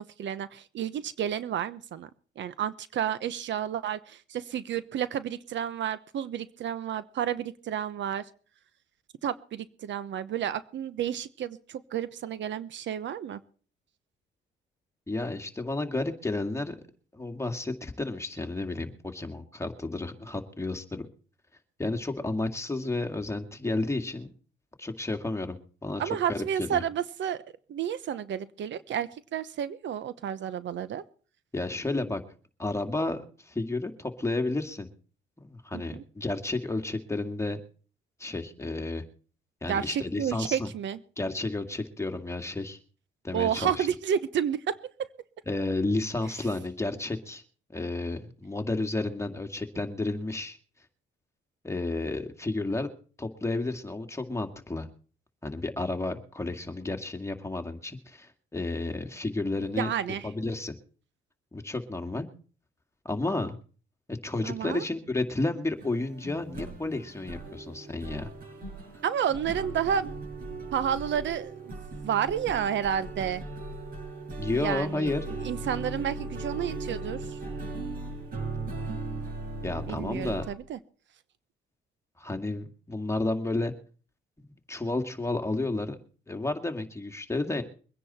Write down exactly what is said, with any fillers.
etkilenen ilginç geleni var mı sana? Yani antika eşyalar, işte figür, plaka biriktiren var, pul biriktiren var, para biriktiren var, kitap biriktiren var. Böyle aklına değişik ya da çok garip sana gelen bir şey var mı? Ya işte bana garip gelenler o bahsettiklerim işte, yani ne bileyim, Pokemon kartıdır, Hot Wheels'tır. Yani çok amaçsız ve özenti geldiği için çok şey yapamıyorum. Bana Ama çok Hot garip Wheels geliyor. arabası niye sana garip geliyor ki? Erkekler seviyor o tarz arabaları. Ya şöyle bak, araba figürü toplayabilirsin. Hı Hani hı. gerçek ölçeklerinde şey e, yani işte Gerçek lisanslı ölçek mi? gerçek ölçek diyorum ya, şey demeye Oha çalıştım. diyecektim ya. E, lisanslı, hani gerçek e, model üzerinden ölçeklendirilmiş e, figürler toplayabilirsin. O çok mantıklı. Hani bir araba koleksiyonu gerçeğini yapamadığın için e, figürlerini Yani yapabilirsin. Bu çok normal. Ama e, çocuklar ama için üretilen bir oyuncağa niye koleksiyon yapıyorsun sen ya? ama onların daha pahalıları var ya herhalde. Yo, Yani hayır. insanların belki gücü ona yetiyordur. Ya tamam Bilmiyorum da tabii de. hani bunlardan böyle çuval çuval alıyorlar. E, var demek ki güçleri de,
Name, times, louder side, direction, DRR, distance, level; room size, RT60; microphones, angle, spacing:
voice 1, 0.0-2.1 2.4-8.3 9.2-13.4 26.0-27.4 27.7-31.0 35.9-36.0 39.7-41.0 43.3-45.1 59.8-60.3 64.4-64.8 69.0-70.1 70.7-73.4 74.5-75.1 75.4-77.4 79.9-80.8, right 9 dB, 70° right, 15 dB, 1.1 m, -31 dB
voice 2, 15.1-16.8 17.1-21.1 21.8-24.3 24.8-26.8 31.5-32.2 32.6-34.9 35.4-37.6 38.2-39.0 39.6-40.7 41.2-42.8 43.2-43.9 45.5-47.4 47.7-50.6 51.6-52.9 53.2-54.9 55.4-59.9 60.2-60.8 61.5-62.3 63.0-63.6 64.1-68.3 74.4-75.2 79.6-80.5 82.2-83.7 84.7-86.0 86.3-87.6, left 2 dB, 15° left, 5 dB, 2.3 m, -31 dB
sound 1, 65.8-80.5, right 3 dB, 45° right, 8.0 m, -38 dB
23.5 x 10.0 x 4.3 m, 0.41 s
cardioid pair, 90°, 20 cm